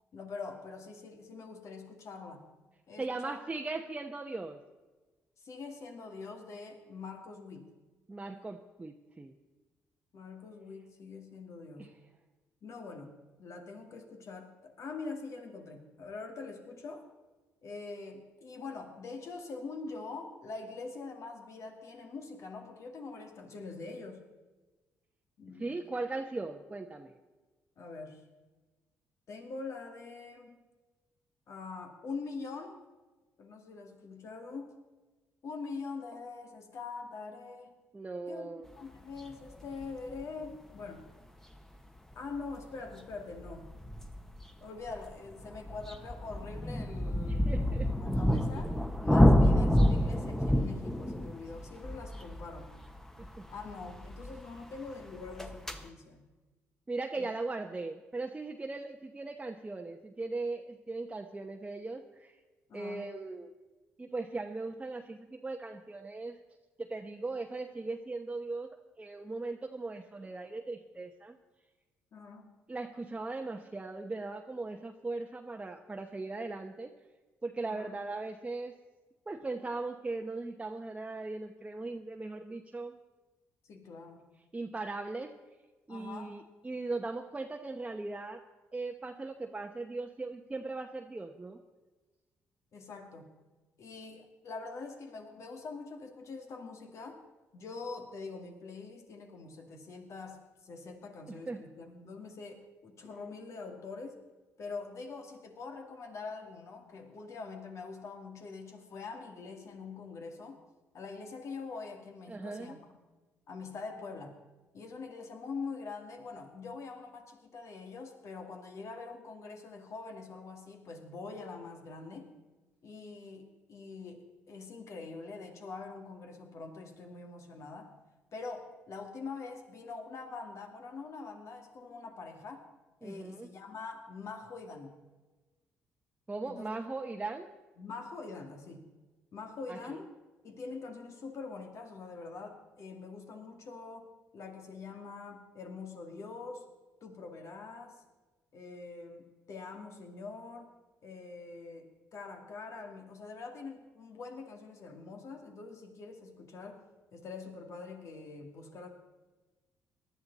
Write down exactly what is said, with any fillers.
No, pero, pero sí, sí, sí me gustaría escucharla. He Se llama escuchado Sigue siendo Dios. Sigue siendo Dios de Marcos Witt. Marcos Witt, sí. Marcos Witt sigue siendo Dios. No, bueno, la tengo que escuchar. Ah, mira, sí, ya la encontré. A ver, ahorita la escucho. Eh, y bueno, de hecho, según yo, la iglesia de Más Vida tiene música, ¿no? Porque yo tengo varias canciones de ellos. ¿Sí? ¿Cuál canción? Cuéntame. A ver, tengo la de uh, Un Millón, pero no sé si la has escuchado. Un millón de veces cantaré. No. Que un millón de veces te veré. Bueno. Ah, no, espérate, espérate, no. Olvídalo, se me cuatropeó horrible el, la cabeza. Más Vida es una iglesia aquí en México, se me olvidó. Siempre las comparo. Ah, no, entonces no, no tengo de lugar de referencia. Mira que ya la guardé. Pero sí, sí tiene, sí tiene canciones. Sí, tiene, sí tienen canciones ellos. Ah. Eh, y pues sí, a mí me gustan así ese tipo de canciones que te digo, esa de Sigue siendo Dios, eh, un momento como de soledad y de tristeza. Ah. La escuchaba demasiado y me daba como esa fuerza para, para seguir adelante, porque la verdad a veces pues pensábamos que no necesitamos a nadie, nos creemos, mejor dicho, sí, claro, imparables, y, y nos damos cuenta que en realidad, eh, pase lo que pase, Dios siempre va a ser Dios, ¿no? Exacto. Y la verdad es que me, me gusta mucho que escuches esta música. Yo te digo, mi playlist tiene como setecientas sesenta canciones cristianas, entonces me sé un chorro mil de autores, pero digo, si te puedo recomendar alguno que últimamente me ha gustado mucho y de hecho fue a mi iglesia en un congreso, a la iglesia que yo voy aquí en México. Ajá. Se llama Amistad de Puebla, y es una iglesia muy muy grande. Bueno, yo voy a una más chiquita de ellos, pero cuando llega a haber un congreso de jóvenes o algo así, pues voy a la más grande. Y, y es increíble, de hecho va a haber un congreso pronto y estoy muy emocionada, pero la última vez vino una banda, bueno no una banda, es como una pareja, uh-huh. eh, y se llama Majo y Dan. ¿Cómo? Entonces, ¿Majo y Dan? Majo y Dan, así, Majo y Dan, aquí. Y tienen canciones súper bonitas, o sea, de verdad, eh, me gusta mucho la que se llama Hermoso Dios, Tú Proveerás, eh, Te Amo Señor, Eh, cara a cara, o sea, de verdad tienen un buen de canciones hermosas. Entonces si quieres escuchar, estaría súper padre que buscaras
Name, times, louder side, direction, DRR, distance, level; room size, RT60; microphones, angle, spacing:
voice 1, 0.1-2.4 2.9-3.4 5.4-7.7 10.1-11.9 12.6-13.1 13.4-17.1 17.6-24.2 25.4-25.9 27.8-28.2 29.3-30.6 31.5-32.8 33.4-34.7 35.4-37.8 38.3-38.5 38.8-41.0 42.1-43.7 44.6-52.7 53.5-56.2 57.2-57.3 62.7-63.1 72.1-72.5 77.7-78.0 83.7-84.3 85.9-86.3 92.7-93.3 93.8-97.2 97.5-104.2 104.6-110.6 110.9-112.9 113.5-114.4 114.7-122.3 122.8-127.9 128.3-132.7 133.0-135.0 136.4-136.7 137.8-138.9 139.3-140.1 140.4-146.7 147.0-148.0 148.5-150.7 151.0-156.8 157.1-158.9, left 4 dB, 60° left, 3 dB, 2.4 m, -44 dB
voice 2, 3.0-4.6 8.1-9.3 11.8-11.9 25.6-27.1 37.9-38.7 47.3-47.9 53.2-53.5 56.9-62.4 62.7-63.5 64.0-66.4 66.8-71.4 72.7-76.9 77.4-78.8 79.3-83.0 84.5-85.4 85.9-88.4 88.7-91.6 101.3-101.6 112.3-112.8 133.0-133.5 136.3-137.5 139.7-140.0, right 3 dB, 20° right, 3 dB, 1.0 m, -39 dB
sound 1, 39.2-39.3 39.7-40.2 42.1-42.2 42.6-42.7 42.9-43.0 43.1-44.4 44.9-54.9 55.2-55.8, equal, 5° left, 1.3 m, -28 dB
19.0 x 12.0 x 4.1 m, 1.2 s
supercardioid pair, 60°, 6 cm